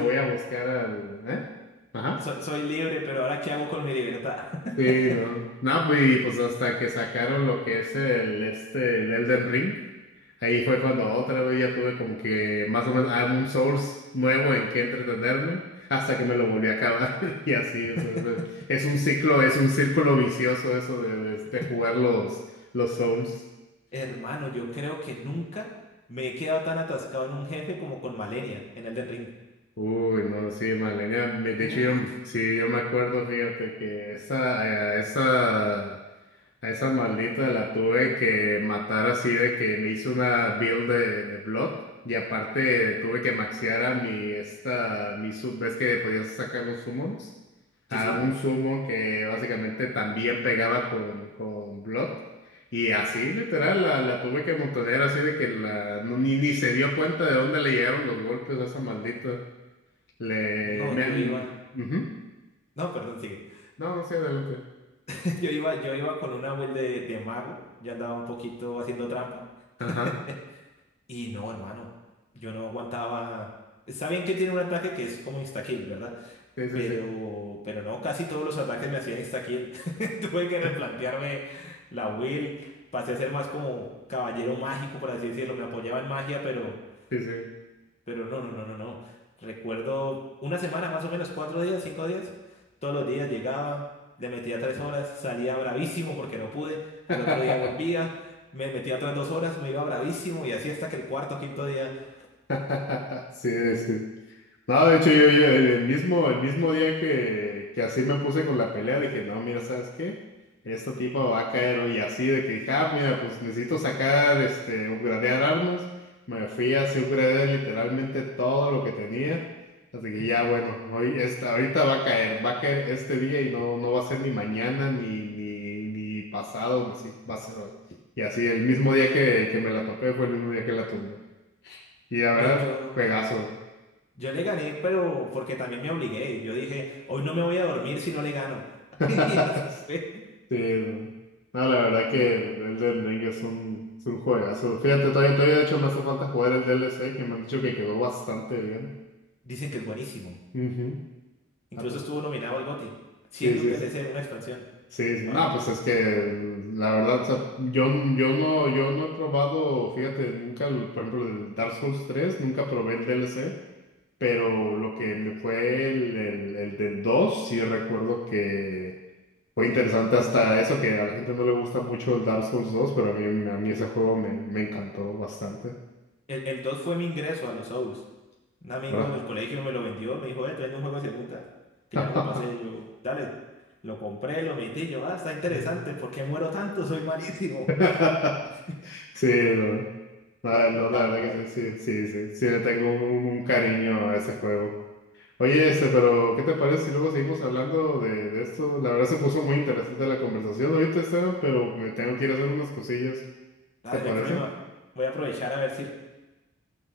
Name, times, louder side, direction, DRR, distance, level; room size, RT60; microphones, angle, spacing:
voice 1, 0.0-1.4 1.9-2.2 4.8-9.8 10.4-18.4 18.7-22.4 22.7-23.4 29.8-36.0 36.6-41.7 42.0-47.3 47.9-52.1 52.7-59.4 60.2-61.4 61.7-62.1 63.8-64.6 69.8-70.1 76.6-77.0 87.1-87.5 97.1-97.7 102.5-104.0 104.7-110.1 110.6-115.8 116.3-119.4 119.9-127.7 128.2-131.2 131.6-131.8 132.1-132.6 133.0-133.5 139.0-139.5 140.5-141.1 141.5-148.9 150.5-151.0 151.8-151.9 153.4-153.7 155.0-163.5 164.2-168.9 169.6-175.7 178.9-179.1 181.9-182.3 185.5-185.7 187.7-188.4 188.9-189.9 190.4-194.7 195.4-203.2 203.9-204.4, left 2 dB, 60° left, -1 dB, 1.0 m, -25 dB
voice 2, 2.2-4.9 18.0-18.2 23.9-25.7 26.1-29.3 31.6-32.0 47.9-48.2 60.6-61.5 62.8-63.7 65.1-69.4 69.8-70.0 71.1-71.9 72.3-73.5 73.9-76.4 76.7-86.7 88.1-89.0 89.4-92.3 92.8-93.8 94.2-96.8 97.1-102.0 132.3-132.9 134.2-138.6 139.1-139.4 139.9-140.2 149.4-150.3 151.7-152.9 153.3-154.6 155.2-155.4 176.3-178.0 178.6-181.4 181.9-183.3 183.8-187.7 189.1-189.2 190.7-191.4 203.8-204.5 204.9-205.9, left 1 dB, 35° left, 0 dB, 1.6 m, -31 dB
15.5 x 6.1 x 3.8 m, 1.0 s
head